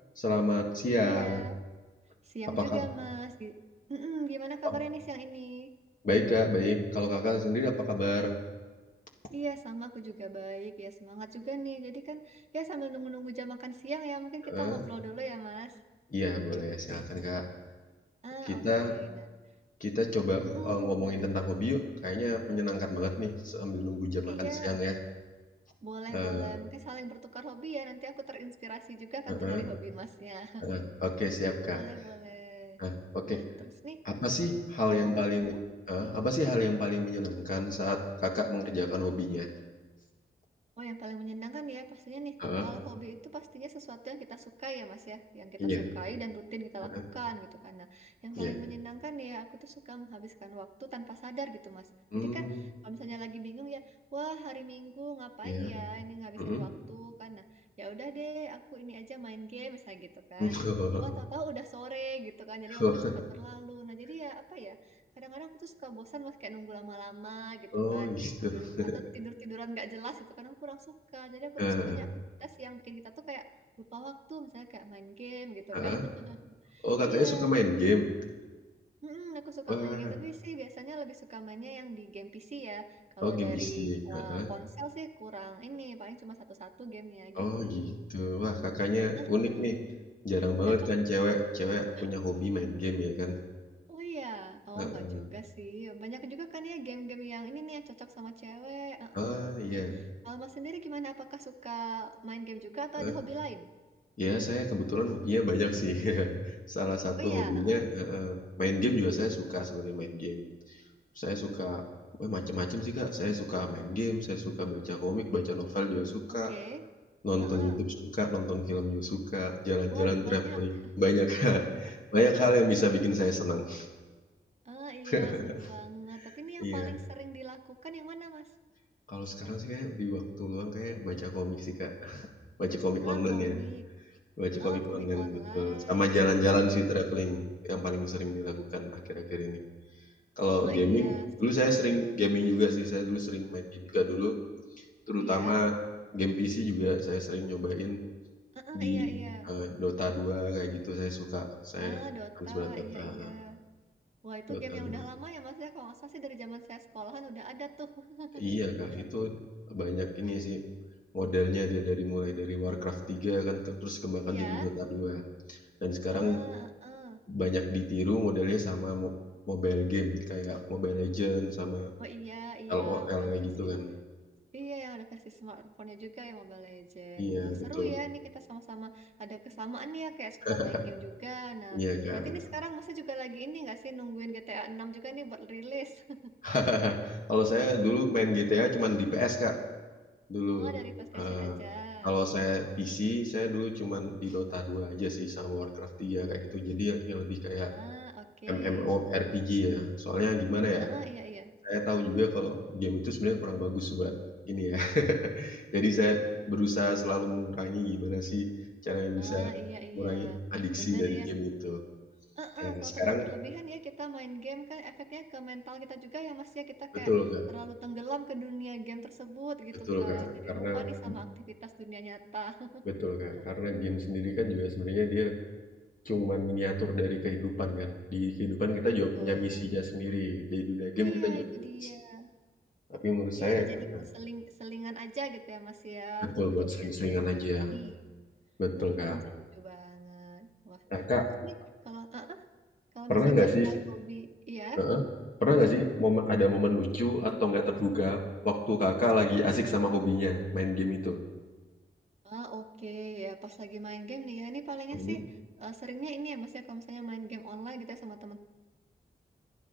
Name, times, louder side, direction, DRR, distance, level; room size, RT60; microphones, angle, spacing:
voice 1, 0.1-1.4 2.6-2.8 4.6-4.8 6.0-8.4 14.4-14.8 16.1-17.5 18.4-19.0 19.8-25.0 26.1-26.5 29.3-29.7 30.6-31.8 32.8-33.4 34.0-35.6 35.9-39.5 42.4-42.7 45.6-45.9 46.9-47.0 48.3-48.6 52.1-52.6 55.4-55.7 56.4-56.7 60.4-61.1 62.7-63.2 67.7-69.0 71.6-72.0 75.7-76.1 76.8-78.1 79.7-80.2 83.2-84.5 87.3-89.8 90.2-93.4 94.8-95.2 99.1-99.9 103.0-103.2 104.2-110.8 111.1-111.9 112.2-116.5 117.2-123.9 125.0-125.7 126.1-126.9 129.1-132.3 132.6-133.6 134.4-139.6 140.4-141.1 141.4-144.4 144.8-145.7 146.1-148.0 148.7-149.1 149.4-152.0 152.3-153.3 154.5-155.0 158.3-160.6 161.1-165.2 165.5-166.5 167.3-169.2 169.5-171.9 172.7-173.9 177.2-177.9 180.4-180.8 181.7-182.3 186.4-189.6 190.3-190.7 191.1-191.6 192.0-197.7 198.5-200.9 201.6-204.1 204.4-208.5 208.8-209.5 209.9-211.8 212.6-213.3 216.9-217.5 219.9-221.1 222.9-225.4 226.0-231.9 232.9-234.0 236.2-237.8 238.6-239.2 240.9-241.3 243.1-243.7 244.8-245.1 245.4-251.2 254.9-255.2, left 1 dB, 50° left, 1 dB, 1.7 m, -30 dB
voice 2, 1.0-1.5 2.2-3.5 3.9-5.7 9.3-15.8 18.2-19.3 20.4-21.2 24.3-24.8 25.8-30.8 31.7-32.8 33.3-34.0 34.8-35.6 40.8-42.3 42.6-51.9 52.1-60.7 61.0-62.8 63.4-72.1 72.4-73.4 73.8-77.5 79.0-88.1 89.2-89.8 90.7-90.9 92.0-92.1 93.9-103.7 107.2-107.9 116.5-116.8 117.4-117.8 119.9-120.6 124.6-128.5 133.0-133.9 134.6-136.8 140.6-141.3 141.5-141.9 145.2-145.5 148.6-149.5 151.8-153.6 154.2-158.5 159.0-159.1 164.3-164.7 166.1-167.2 172.0-173.3 173.6-173.7 174.5-186.3 190.5-192.1 197.7-198.9 200.8-201.5 209.2-210.4 210.8-211.3 212.4-217.1 217.5-222.8 228.8-229.6 231.0-232.3 233.4-238.0 238.7-239.2 239.5-240.8 241.4-241.5 241.8-242.4 242.9-244.8 252.2-258.4, right 3 dB, 35° right, 4 dB, 1.0 m, -42 dB
27.5 x 10.5 x 3.9 m, 1.3 s
wide cardioid pair, 75°, 18 cm